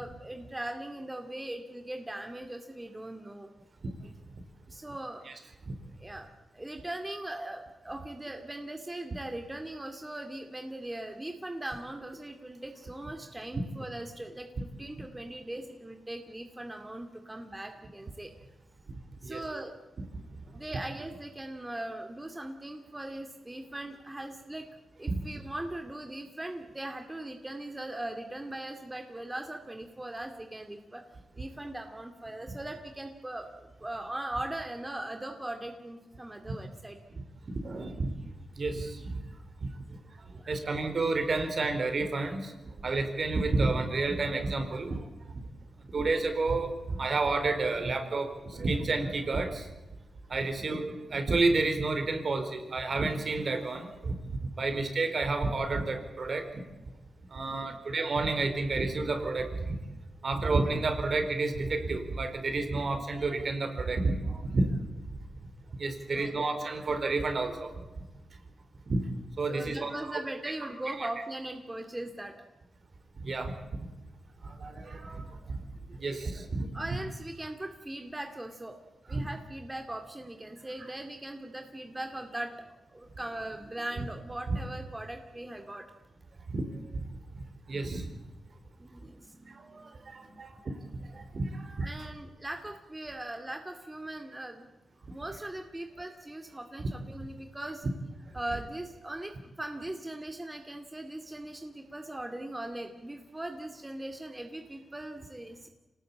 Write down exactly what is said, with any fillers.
in traveling in the way it will get damaged also we don't know. So Yes. yeah, returning uh, okay the, when they say they're returning also the, when they uh, refund the amount also it will take so much time for us to like fifteen to twenty days it will take refund amount to come back we can say. So Yes. they I guess they can uh, do something for this refund has like if we want to do refund they have to return is uh, uh, return by us by twelve hours or twenty-four hours they can ref- refund the amount for us so that we can uh, uh, order another product in some other website. Yes. Yes, coming to returns and uh, refunds, I will explain you with uh, one real-time example. Two days ago, I have ordered uh, laptop skins and keycards. I received. Actually, there is no return policy. I haven't seen that one. By mistake, I have ordered that product. Uh, today morning, I think I received the product. After opening the product, it is defective, but there is no option to return the product. Yes, there is no Okay. option for the refund also. So this So is that also was the better you would go offline and purchase that. yeah. Yes. Or else we can put feedbacks also. We have feedback option. We can say there we can put the feedback of that uh, brand, whatever product we have got. Yes. Yes. And lack of uh, lack of human. Uh, most of the people use offline shopping only because uh, this only from this generation I can say this generation people are ordering online. Before this generation, every people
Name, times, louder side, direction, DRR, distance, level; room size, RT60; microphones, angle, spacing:
voice 1, 0.0-3.5 4.7-5.5 6.0-14.5 14.8-18.3 19.2-19.8 20.5-31.0 31.4-37.0 40.3-40.5 54.4-54.7 57.6-57.7 66.1-66.4 69.5-72.3 76.7-78.8 79.1-85.9 88.8-90.6 91.8-94.6 95.0-97.9 98.3-105.7, right 1 dB, 15° right, 5 dB, 2.2 m, -40 dB
voice 2, 37.6-38.1 38.6-39.1 39.6-39.7 40.5-42.5 42.8-45.1 45.9-49.7 50.3-54.1 54.6-56.5 57.3-59.8 60.2-64.7 65.8-67.7 68.9-69.0 69.4-69.9 70.9-71.1 73.2-73.5 74.4-75.6 76.0-76.7 79.1-79.2 84.5-84.6 86.5-86.6 87.3-87.4 87.7-88.1 89.5-90.5 91.0-91.9, right 3 dB, 55° right, 6 dB, 4.5 m, -30 dB
26.0 x 18.5 x 8.7 m, 1.1 s
cardioid pair, 80°, 0 cm